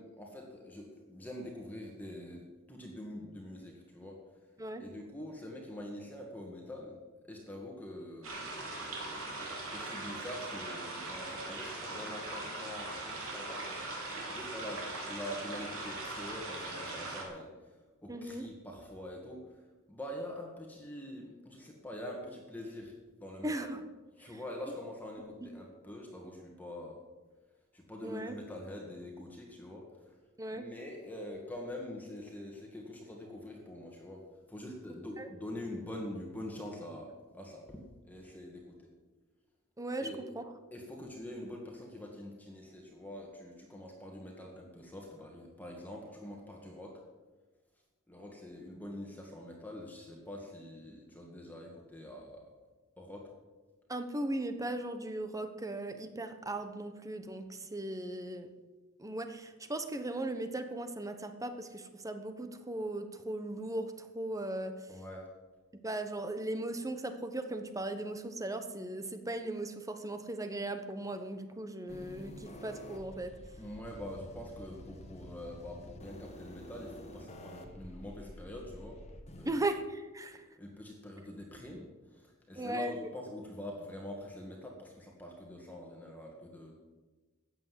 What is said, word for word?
En fait, j'aime découvrir des, tout type de, de musique, tu vois. Ouais. Et du coup, c'est le mec qui m'a initié un peu au métal. Et je t'avoue que c'est bizarre que au cri parfois et tout. Bah, il y a un petit, je sais pas, il y a un petit plaisir dans le métal. Tu vois, et là je commence à en écouter un peu, je t'avoue que je suis pas, je suis pas devenu ouais. metalhead et gothique, tu vois. Ouais. Mais euh, quand même, c'est quelque chose à découvrir pour moi, tu vois. Faut juste do donner une bonne, une bonne chance à, à ça et essayer d'écouter. Ouais, et, je comprends. Et il faut que tu aies une bonne personne qui va t'initier, tu vois. Tu, tu commences par du metal un peu soft, par, par exemple, tu commences par du rock. Le rock, c'est une bonne initiation en métal. Je sais pas si tu as déjà écouté à, au rock. Un peu oui, mais pas genre du rock euh, hyper hard non plus, donc c'est... Ouais, je pense que vraiment le métal pour moi ça m'attire pas parce que je trouve ça beaucoup trop, trop lourd, trop... Euh... Ouais. Pas, genre l'émotion que ça procure, comme tu parlais d'émotion tout à l'heure, c'est pas une émotion forcément très agréable pour moi, donc du coup je, je kiffe pas trop en fait. Ouais, bah je pense que pour, pour, euh, bah, pour bien capter le métal, il faut passer par une mauvaise période, tu vois. Une petite période de déprime. Et c'est ouais. là où je pense où tu vas vraiment apprécier le métal parce que ça parle que de ça en général, que de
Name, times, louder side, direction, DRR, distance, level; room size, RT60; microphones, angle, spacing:
voice 1, 0.0-4.2 4.8-7.0 7.2-9.3 9.7-13.7 14.3-23.7 24.2-27.0 27.7-30.2 30.5-38.9 40.0-40.2 40.7-47.0 48.1-52.5 53.0-53.3 64.9-65.3 73.6-79.0 79.4-79.6 80.6-86.7, left 1 dB, 10° left, -1 dB, 1.9 m, -45 dB
sound 1, 8.2-17.2, right 2 dB, 70° right, 3.5 m, -40 dB
voice 2, 18.1-18.5 23.4-23.8 25.4-25.5 28.0-28.3 30.4-30.7 35.2-35.3 39.8-40.1 40.3-40.4 53.9-58.5 59.0-64.7 65.8-73.3 79.4-80.4 82.6-82.9, right 1 dB, 15° right, 8 dB, 1.1 m, -37 dB
sound 2, 71.9-79.5, left 1 dB, 30° left, 1.5 m, -49 dB
14.0 x 9.1 x 7.7 m, 1.2 s
head